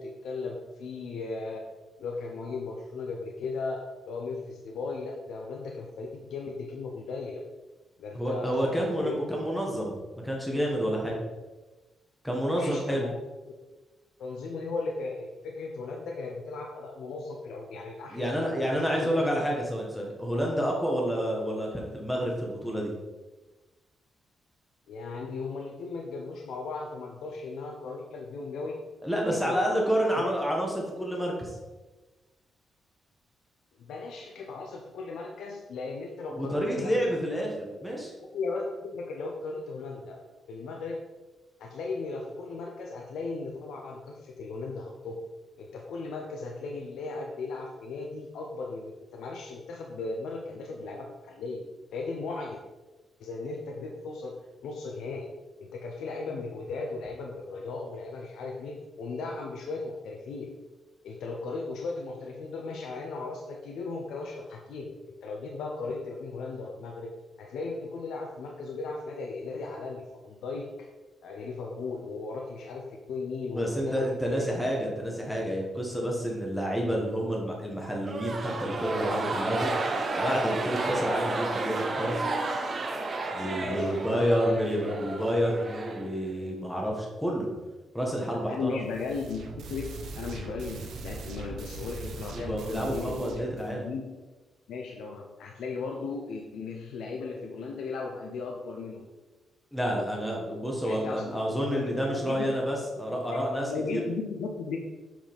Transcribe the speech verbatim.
تتكلم في آه، اللي هو كان مهاجم برشلونه قبل كده، اللي هو ممفيس ديباي. لا ده هولندا كان فريق جامد، دي كلمه قليله. ده هو انت هو كان شفت. من... كان منظم، ما كانش جامد ولا حاجه، كان منظم ماشي، حلو. هو تنظيمه دي هو اللي فارق. فكره هولندا كانت بتلعب اداء منظم في العموم، يعني الاحلى يعني انا يعني انا عايز اقول لك على حاجه، ثواني ثواني، هولندا اقوى ولا ولا كانت المغرب في البطوله دي؟ يعني هما الاثنين ما اتجابوش مع بعض، فما اقدرش ان انا اقارن لك بيهم قوي. لا بس على الاقل ولكن قارن عنا- عناصر في كل مركز بلاش فكره عناصر في كل مركز، لان انت لو قارنت وطريقه لعب في المغرب، الاخر، ماشي. يا بس فكرة لو قارنت هولندا بالمغرب، هتلاقي ان لو في كل مركز هتلاقي ان طبعا كفه الهولندا هتطب. انت في كل مركز هتلاقي اللاعب بيلعب في نادي اكبر من انت. معلش، منتخب المغرب كان داخل بلعيبه محليه، فهي دي المعجزه، ان انت قدرت توصل نص نهائي. انت كان في لعيبه من الوداد ولاعيبه من الرجاء ولاعيبه مش عارف مين، ومدعم بشويه محترفين. انت لو قارنت وشويه المحترفين دول ماشي على عيننا وعلى راسنا، كبيرهم كان اشرف حكيمي. انت لو جيت بقى قارنت ما بين هولندا والمغرب، هتلاقي ان كل لاعب في مركزه بيلعب في نادي نادي عالمي. فان دايك يعني ليفربول، ووراكي مش عارف في الجون مين بس انت وقدام. انت ناسي حاجه، انت ناسي حاجه هي القصه، بس ان اللعيبه اللي هم الم- المحليين حتى اللي كانوا بيلعبوا في المغرب بعد بطوله كاس العالم دي كلهم احترفوا، وبايرن وبايرن وما اعرفش كله، راس الحرب انا مش احترف، بقلل من فكره، انا مش بقلل من لعيبه المغرب، بس هو لو وبقوا لعبت بيلعبوا في اقوى انديه العالم. ماشي، لو هتلاقي برضه ان اللعيبه اللي في هولندا بيلعبوا في انديه اكبر منهم. لا لا انا بص، يعني هو انت اصلا اظن ان ده مش رايي انا بس، اراء آراء ناس كتير.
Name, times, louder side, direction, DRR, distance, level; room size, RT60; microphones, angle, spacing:
voice 1, 0.0-1.6 2.0-3.8 4.1-7.4 8.0-9.2 12.5-13.1 14.2-19.1 24.9-28.8 29.3-29.8 30.2-30.3 33.8-37.0 38.2-40.2 40.5-41.0 41.6-45.2 45.6-51.6 51.9-52.6 53.2-55.3 55.6-60.5 61.0-64.9 65.2-67.1 67.4-70.9 71.2-74.5 83.6-84.3 84.9-85.0 88.5-89.8 90.2-94.0 94.7-99.0 100.8-101.4 101.7-102.5 103.2-103.4 103.7-104.9, left 4 dB, 90° left, 0 dB, 0.8 m, -36 dB
voice 2, 8.1-10.0 10.2-11.2 12.2-13.1 18.1-22.9 29.0-31.6 36.4-38.1 73.5-79.7 80.2-82.2 83.3-87.5 87.9-88.8 92.3-93.8 99.7-104.0, equal, ahead, -2 dB, 1.4 m, -29 dB
sound 1, 78.0-86.5, right 3 dB, 40° right, 0.8 m, -32 dB
sound 2, 88.8-93.7, right 3 dB, 80° right, 1.0 m, -40 dB
7.5 x 5.8 x 3.6 m, 1.2 s
cardioid pair, 120°, 0 cm